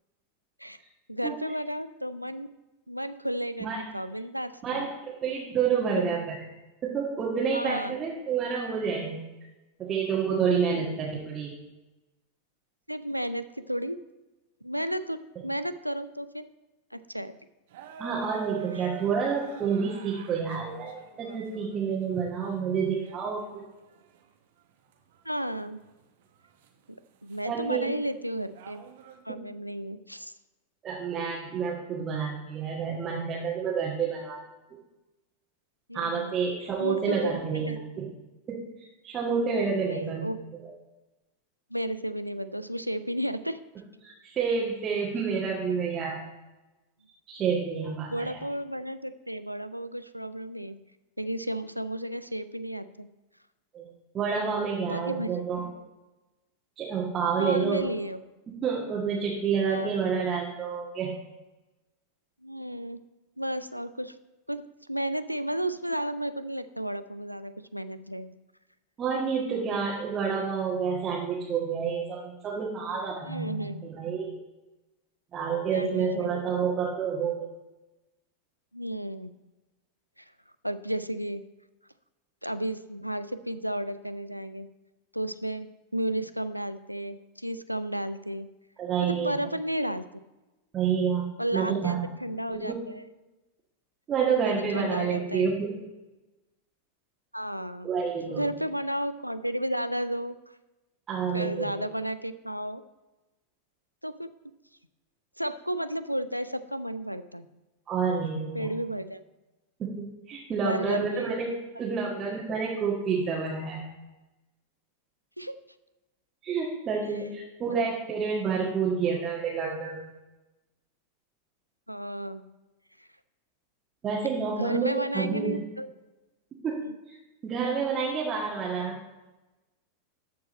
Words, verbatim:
घर में बनाओ तो मन मन खुले ही मन नहीं खाओ बिंदास मन खाओ। और पेट दोनों भर जाता है। उतने ही पैसे हाँ। में तुम्हारा हो जाएगा। बस ये तुमको थोड़ी मेहनत करनी पड़ेगी। सिर्फ मेहनत से थोड़ी, मेहनत मेहनत करो तो फिर अच्छा है। हाँ, और नहीं तो क्या, थोड़ा सा तुम भी सीखो यार, मैं अच्छा अच्छा सीखने में बनाओ, मुझे दिखाओ अपना। हाँ, मैं तो ताकि बना ही लेती हूँ घर पे, प्रॉब्लम नहीं है। मैं मैं खुद बनाती हूँ यार, घर मन करता है तो मैं घर पे बनवा लेती हूँ। हाँ, बस ये समोसे मैं घर पे नहीं बनाती। समोसे मेरे से नहीं वो बनते बस। मेरे से भी नहीं बनता, उसमें शेप भी नहीं आता है। सेम सेम मेरा भी वही हाल है, शेप नहीं आ पाता गोला यार। गोल बना सकते हैं, गोला गोल कुछ प्रॉब्लम नहीं है, लेकिन शम- समोसे का शेप ही नहीं आता। वड़ा पाव में क्या है, तभी उसमें तो मुश्किल है। च- पाव ले लो, नॉर्मल ही है वो। उसमें चटनी लगा के हाँ। वड़ा डाल दो, हो गया। हम्म बस और कुछ कुछ मेहनत ही मतलब उसमें ज्यादा मेरे को नहीं लगता वड़ा पाव में ज्यादा कुछ मेहनत रहेगी। और नहीं तो क्या, वड़ा पाव हो गया, सैंडविच हो गया, ये सब सब में कहाँ ज्यादा मेहनत हम्म लगती हम्म भाई। डाल के उसमें हम्म थोड़ा सा वो कर दो, हो गया। हम्म और जैसे कि अभी बाहर से पिज्जा ऑर्डर करने जाएंगे तो उसमें म्यूनिस कम डालते, चीज कम डालते, पता ही तो नहीं है पर अपन नहीं डालते, वही ना। और मैं तो लाते घर आते ठंडा हो जाता है, मैं तो घर आते पे ठंडा बना हो जाता लेती है। हूँ। हाँ, वही तो तो। घर पे बनाओ, क्वांटिटी भी ज्यादा दो, और नहीं तो क्या। ज्यादा बना के खाओ, तो फिर सबको मतलब पूरता है, सबका मन भरता है, और नहीं तो क्या। पेट भी भर जाता है लॉकडाउन ज्यादा में तो मैंने लॉकडाउन में मैंने खूब पिज्जा बनाया था। सच में, पूरा एक्सपेरिमेंट भरपूर किया था मैंने लॉकडाउन में। हाँ, वैसे लॉकडाउन घर में पे तो बनाएंगे अभी ना तो घर में बनाएंगे बाहर वाला।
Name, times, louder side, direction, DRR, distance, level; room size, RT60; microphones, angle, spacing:
voice 1, 1.1-2.5 2.9-4.9 6.0-6.1 7.5-8.0 10.6-11.0 12.9-14.0 14.6-16.5 16.9-17.3 18.7-18.9 25.3-25.8 27.2-28.8 29.2-30.3 35.9-36.3 36.8-37.8 39.9-40.4 41.7-43.6 48.1-50.8 51.2-53.1 54.6-55.4 57.3-58.2 59.7-59.9 62.4-63.0 63.4-64.2 64.5-68.4 73.2-73.8 75.7-76.7 78.7-79.3 80.2-80.3 80.6-81.4 82.4-84.7 85.1-88.5 89.0-90.2 91.4-93.0 94.5-95.5 97.3-97.9 98.3-100.4 101.3-102.8 104.0-104.3 105.4-107.5 108.5-109.2 110.6-111.4 111.8-111.9 115.4-115.6 121.9-122.5 123.0-123.1 124.4-125.9 126.8-126.9 128.1-128.2, right 1 dB, 90° right, 12 dB, 0.4 m, -33 dB
voice 2, 4.6-6.2 6.8-9.2 9.8-11.5 18.0-23.6 27.4-27.9 29.3-29.4 30.8-34.4 35.9-38.1 38.5-38.6 39.0-40.3 40.6-40.7 44.0-46.2 47.3-48.4 53.7-55.6 56.8-57.9 58.5-61.1 69.0-74.4 75.3-77.5 88.8-89.4 90.7-92.1 92.5-92.8 94.1-95.7 97.8-98.5 101.1-101.7 107.9-108.7 109.8-111.5 111.8-113.8 116.4-120.1 124.0-125.6 126.6-126.8 127.4-129.0, right 6 dB, 25° right, -5 dB, 1.6 m, -29 dB
sound 1, 17.7-24.3 24.7-26.0 26.4-26.7 27.3-27.4 27.9-29.2, right 9 dB, 55° right, 0.9 m, -45 dB
13.5 x 4.7 x 4.1 m, 1.1 s
figure-of-eight pair, 90°, 0 cm